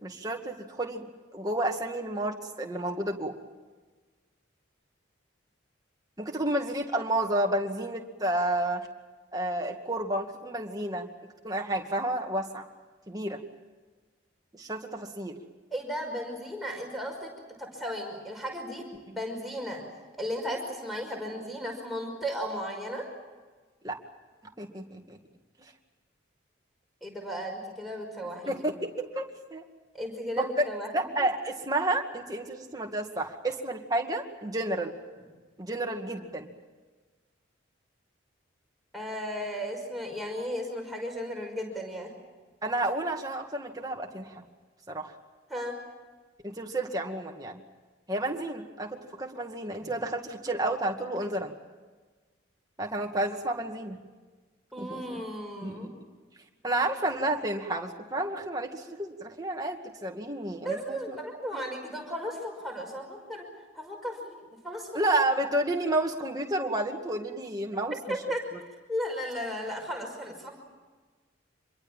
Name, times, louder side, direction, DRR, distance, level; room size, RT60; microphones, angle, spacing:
voice 1, 0.0-3.4 6.2-8.9 9.3-11.1 11.4-12.6 13.1-13.4 14.5-15.4 19.1-19.2 23.8-24.0 24.6-25.2 28.5-29.6 30.4-30.6 30.9-34.9 35.6-36.5 42.6-44.4 44.9-45.1 46.4-47.6 48.1-51.5 52.8-54.0 54.8-55.2 55.6-55.9 56.6-61.2 61.5-61.6 64.9-68.2 68.5-68.6, right 1 dB, 20° right, 2 dB, 2.2 m, -31 dB
voice 2, 15.7-17.3 17.6-19.8 20.2-23.1 27.0-28.6 29.9-31.3 38.9-42.1 45.5-45.7 49.8-49.9 54.7-55.9 60.6-63.5 63.7-64.3 64.6-65.1 68.1-68.5 68.9-70.6, equal, ahead, 0 dB, 5.4 m, -35 dB
26.0 x 22.5 x 7.4 m, 1.4 s
head